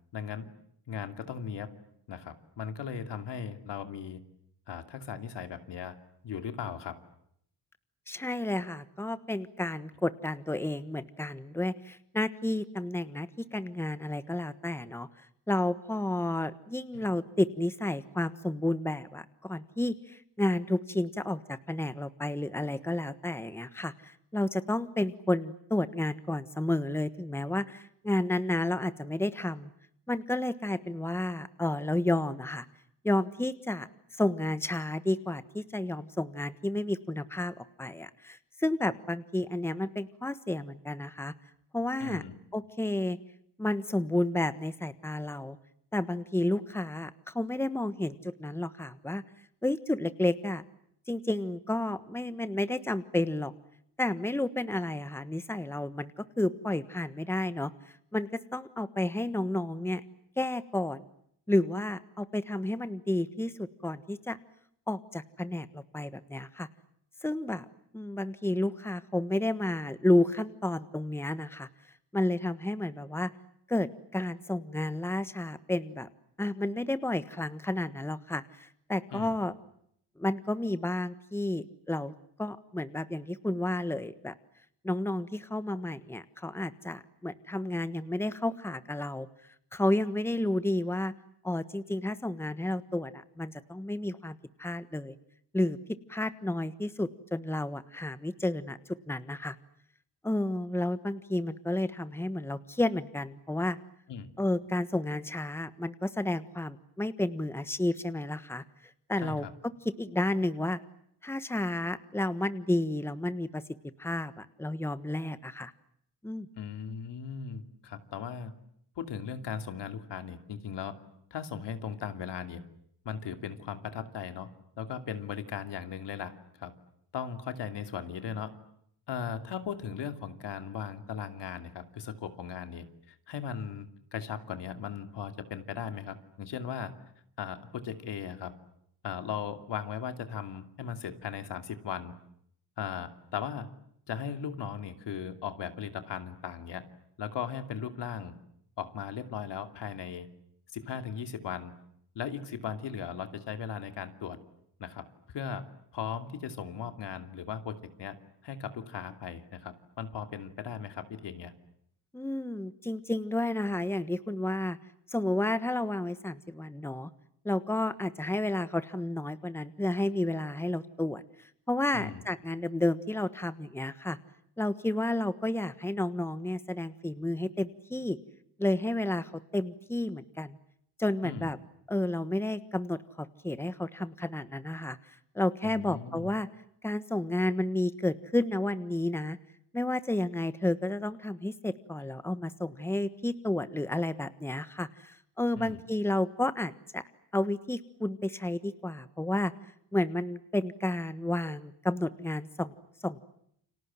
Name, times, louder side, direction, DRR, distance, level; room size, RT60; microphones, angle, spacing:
voice 1, 0.1-0.5 0.9-1.7 2.1-4.2 4.7-6.0 6.2-7.0 16.9-17.0 42.0-42.3 79.1-79.4 104.1-104.3 109.2-109.5 116.6-118.5 119.0-120.9 121.3-122.6 123.0-124.5 124.8-126.3 126.6-126.7 127.1-128.5 129.1-136.9 137.4-138.5 139.0-142.1 142.8-143.7 144.1-146.8 147.2-148.3 148.8-150.3 150.7-151.7 152.1-154.4 154.8-155.1 155.3-155.7 155.9-158.2 158.4-161.5 171.9-172.2 181.2-181.5 185.6-186.3 195.6-195.8, left 8 dB, 80° left, 8 dB, 2.8 m, -37 dB
voice 2, 8.1-15.1 15.5-29.7 30.1-32.7 33.0-33.9 34.1-41.3 41.7-42.2 42.5-43.2 43.6-45.6 45.9-49.2 49.6-50.6 51.1-53.5 54.0-57.7 58.1-60.0 60.4-61.0 61.5-64.4 64.9-66.7 67.2-67.6 67.9-71.7 72.1-73.3 73.7-76.1 76.4-79.5 80.2-84.3 84.8-89.3 89.7-91.1 91.4-95.2 95.5-95.8 96.1-98.8 99.1-99.6 100.2-103.8 104.4-108.6 109.1-109.5 109.8-110.8 111.2-113.6 114.0-115.7 116.2-116.5 162.1-164.8 165.1-167.1 167.4-171.2 171.7-174.2 174.6-178.2 178.6-180.6 181.0-181.6 181.9-186.5 186.8-189.4 189.7-197.0 197.3-199.5 199.9-202.7 203.0-203.2, left 1 dB, 5° left, 12 dB, 1.4 m, -31 dB
30.0 x 26.0 x 7.6 m, 0.70 s
cardioid pair, 105°, 41 cm